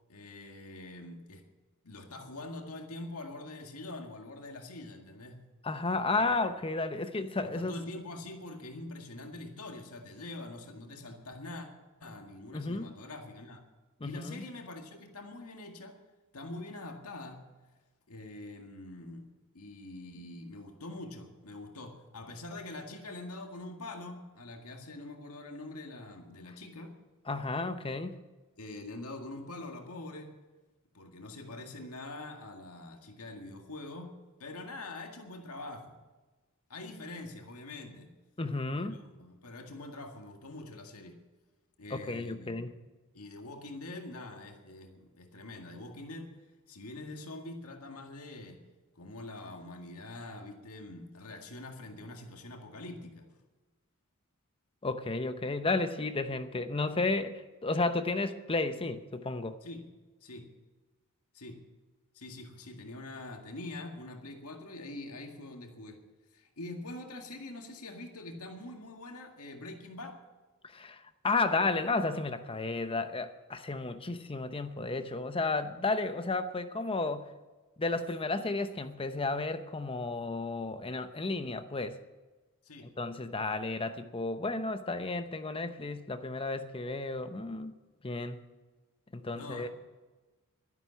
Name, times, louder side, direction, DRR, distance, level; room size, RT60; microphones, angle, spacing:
voice 1, 0.1-1.4 1.8-5.5 6.2-6.5 7.5-11.7 12.0-13.6 14.0-16.0 16.3-17.5 18.1-19.3 19.5-27.0 28.6-30.3 30.9-36.0 36.7-38.1 38.9-41.2 41.8-42.6 43.1-46.3 46.7-48.6 49.0-53.3 59.6-59.9 60.2-60.5 61.3-61.7 62.1-66.0 66.3-70.2 82.6-82.9 89.3-89.7, left 2 dB, 85° left, 4 dB, 2.0 m, -44 dB
voice 2, 5.6-7.7 12.5-12.9 14.0-14.4 27.3-28.2 38.4-39.0 41.9-42.7 54.8-57.3 57.6-59.6 70.7-77.3 77.8-82.0 83.0-87.8 88.0-88.4 89.1-89.7, left 3 dB, 25° left, 10 dB, 0.8 m, -32 dB
12.5 x 11.0 x 7.1 m, 1.2 s
head